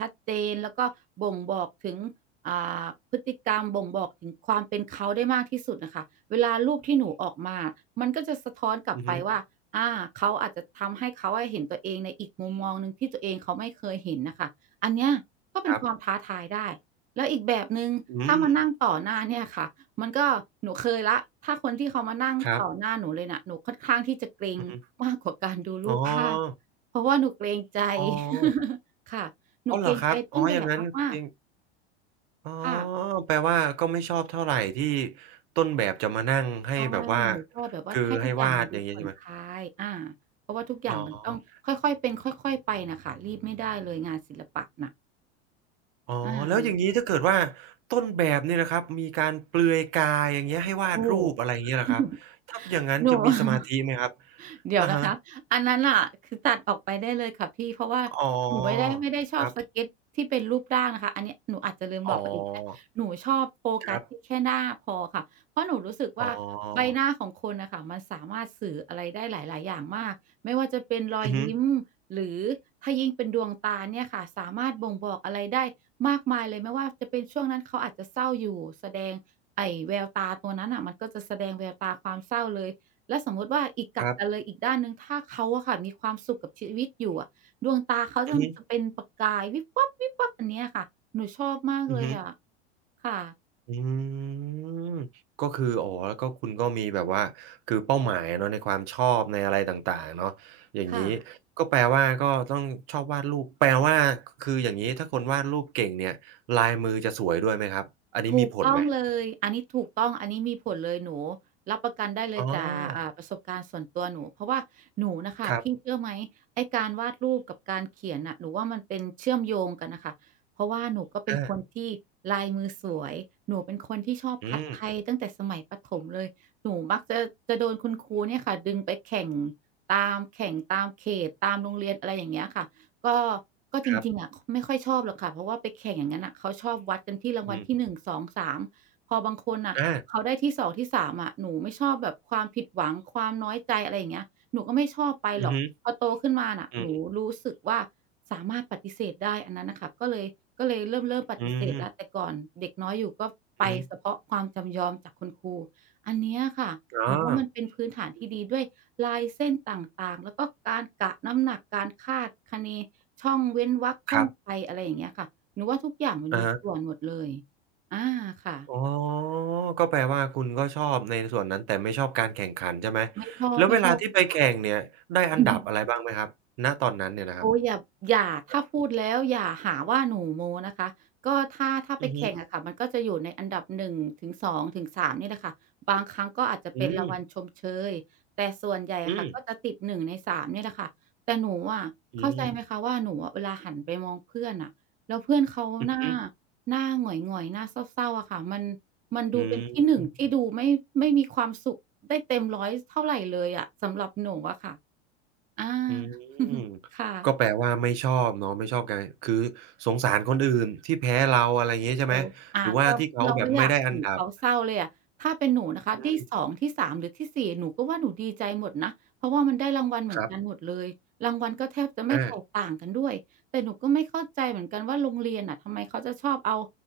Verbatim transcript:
ชัดเจน แล้วก็บ่งบอกถึง อ่า พฤติกรรม บ่งบอกถึงความเป็นเขาได้มากที่สุดน่ะค่ะ เวลารูปที่หนูออกมาอะ มันก็จะสะท้อนกลัอบือฮไปึ ว่า อา เขาอาจจะทำให้เขาอะเห็นตัวเองในอีกมุมมองหนึ่งที่ตัวเองเขาไม่เคยเห็นน่ะค่ะ อันเนี้ยก็เป็ครนคับ วามท้าทายได้ แล้วอีกแบบหนึ่งอืถ้ามานั่งม ต่อหน้าเนี่ยค่ะ มันก็ หนูเคยแล้ว ถ้าคนที่เขามานั่งครับ ต่อหน้าหนูเลยน่ะ หนูค่อนข้างที่จะเกรงอือฮึ มากกว่าการดูรอู๋อ ปภาพ เพราะว่าหนูเกรงใจ อ๋อ ค่ะ หนอู๋อ เหกรงใจ รอครับ? ตอ๋้อ อย่นแบบงั้นมาก ๆ เกรง อ๋อ ค่ะ แปลว่าก็ไม่ชอบเท่าไรที่ต้นแบบจะมานั่งให้ใช่ แบบว่า หนูชอบแบบวค่าือให้วให้ทุกอย่าาด อย่างงมันดูผี่ ใช่ไหม? ผ่อนคลาย อา เพราะว่าทุกออย๋่างมันต้องอ ค่อย ๆ เป็นค่อย ๆ ไปน่ะค่ะ รีบไม่ได้เลยงานศิลปะน่ะ อ๋อ อแล้วอย่าา งงี้ถ้าเกิดว่าต้นแบบเนี่ยนะครับ มีการเปลือยกาย อย่างเงี้ย ให้วาโอด้ รูป อะไรอย่างงี้ล่ะครับ ถ้าอย่างงั้นหนู จะมีสมาธิไหมครับ? เดี๋อยวะนะฮคะ ะ อันนั้นน่ะ คือตัดออกไปได้เลยค่ะพี่ เพราะว่าอ๋อ หนูไม่ได้ ไม่ได้ชอบครับ สเกตที่เป็นรูปร่างนะคะ อันเนี้ยหนูอาจจะลืมอ๋อ บอกไปอีกนะ หนูชอบโฟกครััสบ ที่แค่หน้าพอค่ะ เพราะหนูรู้สึกอ๋ว่า ใบหน้าอ ของคนน่ะค่ะ มันสามารถสื่ออะไรได้หลาย ๆ อย่างมาก ไม่ว่าจะเป็นรออือฮึ ยยิ้ม หรือถ้ายิ่งเป็นดวงตาเนี่ยค่ะ สามารถบ่งบอกอะไรได้มากมายเลย ไม่ว่าจะเป็นช่วงนั้นเขาอาจจะเศร้าอยู่ แสดงไอ้แววตาตัวนั้นน่ะ มันก็จะแสดงแววตาความเศร้าเลย แล้วสมมุติว่าอีกกคลับกันเลย อีกด้านหนึ่ง ถ้าเขาอะค่ะมีความสุขกับชีวิตอยู่อะ ดวงตาเขาจอืะ อฮึ จะเป็นประกายวิบวับ ๆ อันเนี้ยค่ะ หนูชอบมากอือฮึ เลยอะ ค่ะ อืม ก็คือ อ๋อ แล้วก็คุณก็มีแบบว่า คือเป้าหมายอะเนาะในความชอบในอะไรต่าง ๆ เนาะ อย่างคง่ี้ ะ ก็แปลว่าก็ต้องชอบวาดรูป แปลว่า ค คืออย่างงี้ ถ้าคนวาดรูปเก่งเนี่ย ลายมือจะสวยด้วยไหมครับ? อันนี้ถมูกตผล้ไหม? องเลย อันนี้ถูกต้อง อันนี้มีผลเลย หนูรับประกันได้เลอ๋ยจาก อ่อ า ประสบการณ์ส่วนตัวหนู เพราะว่าหนูน่ะค่ะ พครับ ี่เชื่อไหม ไอ้การวาดรูปกับการเขียนน่ะ หนูว่ามันเป็นเชื่อมโยงกันน่ะค่ะ เพราะว่าหนูก็เป็อนคนา ที่ลายมือสวย หนูเป็นคนที่ชอบอืม พัดไทยตั้งแต่สมัยประถมเลย หนูมักจะ จะโดนคุณครูเนี่ยค่ะ ดึงไปแข่งตาม แข่งตามเขต ตามโรงเรียน อะไรอย่างเงี้ยค่ะ ก็ ก็จครับ ริง ๆ อะ ค ไม่ค่อยชอบหรอกค่ะ เพราะว่าไปแข่งอย่างงั้นน่ะ เขาชอบวัดกันที่ราองืวัลที่ ม หนึ่งสองสาม พอบางคนน่ะ อา เขาได้ที่ สอง ที่ สาม อะ หนูไม่ชอบแบบความผิดหวัง ความน้อยใจ อะไรอย่างเงี้ย หนูก็ไม่ชอบไปหรอก อือฮึ พอโตขึ้นมาน่ะ หนูอืม รู้สึกว่า สามารถปฏิเสธได้ อันนั้นน่ะค่ะ ก็เลย ก็เลยเริ่ม ๆ ปอืฏิเสธแล้ว ม แต่ก่อนเด็กน้อยอยู่ก็ไปอือฮึ เฉพาะความจำยอมจากคุณครู อันเนี้ยค่ะ อ๋หนูว่ามันอ เป็นพื้นฐานที่ดีด้วยลายเส้นต่าง ๆ แล้วก็การกะน้ำหนัก การคาดคะเน ช่องเว้นวรรค ชค่รอับ ไป อะไรอย่างเงี้ยค่ะ หนูว่าทุกอย่างมันมีอะฮะ ส่วนหมดเลย อา ค่ะ อ๋อ ก็แปลว่าคุณก็ชอบในส่วนนั้น แต่ไม่ชอบการแข่งขันใช่ไหม? ไม่ชแล้วเวลาอบ ๆ ที่ไปแข่งเนี่ย ได้อันดับอะไรบ้างไหมครับ? ณ ตอนนั้นเนี่ยนะคโรอับ ้ อย่า อย่า ถ้าพูดแล้วอย่าหาว่าหนูโม้นะคะ ก็ถ้า ถ้าอไปือฮแข่ึ งอะค่ะ มันก็จะอยู่ในอันดับ หนึ่งถึงสองถึงสาม นี่แหละค่ะ บางครั้งก็อาจจะอืเป็นรางวัม ลชมเชย แต่ส่วนใหญ่อะค่ะ ก็อืม จะติด หนึ่ง ใน สาม เนี่ยแหละค่ะ แต่หนูอะอืเข้าใจไหมม คะว่า หนูอะเวลาหันไปมองเพื่อนน่ะ แล้วเพื่อนเขาหน้า อือฮึ หน้าหงอย ๆ หน้าเศร้า ๆ อะค่ะ มัน มันอดูเป็นที่ หนึ่ง ืม ที่ดูไม่ ไม่มีความสุขได้เต็ม ร้อย เท่าไรเลยอะ สำหรับหนูอะค่ะ อา อืม ค่ก็ะ แปลว่าไม่ชอบเนาะ ไม่ชอบการ คือสงสารคนอื่นที่แพ้เรา อะไรอย่างงี้ใช่โอไ้ หม? อา กหรือว่า็ที่เขาเราแบบไม่ไมไม่ได้อันดอยากเห็นับ เขาเศร้าเลยอะ ถ้าเป็นหนูนะคะที่ อืม สอง ที่ สาม หรือที่ สี่ หนูก็ว่าหนูดีใจหมดนะ เพราะว่ามันได้รางวัลเหมืครอนับ กันหมดเลย รางวัลก็แทบจะไม่แตาก ต่างกันด้วย แต่หนูก็ไม่เข้าใจเหมือนกันว่า โรงเรียนน่ะ ทำไมเขาจะชอบเอา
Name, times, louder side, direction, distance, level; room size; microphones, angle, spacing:
voice 1, 0.0-2.1 2.4-6.0 6.3-9.4 9.7-14.5 14.8-15.2 15.5-16.8 17.2-19.7 20.0-24.7 25.0-26.4 26.9-28.8 29.1-29.3 29.7-30.7 30.9-31.2 32.6-32.9 36.8-40.1 40.5-44.9 46.2-46.7 50.9-51.3 51.8-52.2 52.5-53.7 54.4-58.1 58.5-59.9 60.2-62.4 63.0-64.0 64.3-65.2 65.6-66.4 66.7-70.1 70.4-71.8 72.1-75.7 76.0-79.2 79.6-82.7 83.1-87.2 87.6-90.8 91.1-92.3 93.0-93.3 100.9-101.2 108.3-111.4 111.7-114.6 115.0-116.3 116.6-120.1 120.6-122.0 122.2-125.6 125.9-126.3 126.6-129.5 129.9-132.7 133.0-133.4 133.7-138.7 139.1-139.8 140.1-144.2 144.5-145.5 145.8-147.9 148.3-150.3 150.6-153.3 153.6-155.7 156.1-156.8 157.1-158.7 159.0-162.9 163.2-165.3 165.6-167.4 167.9-168.7 173.2-174.0 175.4-175.6 177.4-180.9 181.2-185.5 185.9-188.0 188.4-190.9 191.3-191.9 192.2-194.7 195.1-196.3 196.7-198.8 199.1-201.8 202.1-204.8 205.6-206.1 206.4-206.7 206.9-207.3 212.1-214.9 215.2-218.9 219.2-220.9 221.2-223.2 223.5-226.7, right 10 dB, 25° right, 0.5 m, -29 dB
voice 2, 18.1-18.5 22.4-22.6 24.7-24.8 25.9-26.5 28.0-28.5 29.7-31.3 32.4-37.4 37.9-39.1 40.9-41.4 46.1-52.0 52.5-54.1 54.8-55.1 58.1-59.0 59.4-59.5 62.0-62.8 63.8-64.0 66.2-66.9 71.2-71.5 84.0-84.2 88.3-88.5 91.9-92.2 93.7-95.1 95.4-108.8 112.4-113.0 115.4-115.6 121.3-121.5 124.4-124.8 133.8-134.0 137.5-137.7 139.7-140.0 145.4-145.7 146.7-147.0 151.4-151.8 153.6-153.8 156.9-157.4 164.1-164.3 166.3-166.6 168.7-176.3 176.6-177.4 182.0-182.3 186.8-187.1 189.0-189.3 192.1-192.5 196.0-196.2 199.3-200.1 205.9-206.8 207.2-214.2 216.0-216.2 220.1-220.3 222.1-222.3, right 10 dB, 55° right, 0.8 m, -27 dB
5.7 x 2.5 x 2.2 m
hypercardioid pair, 85°, 34 cm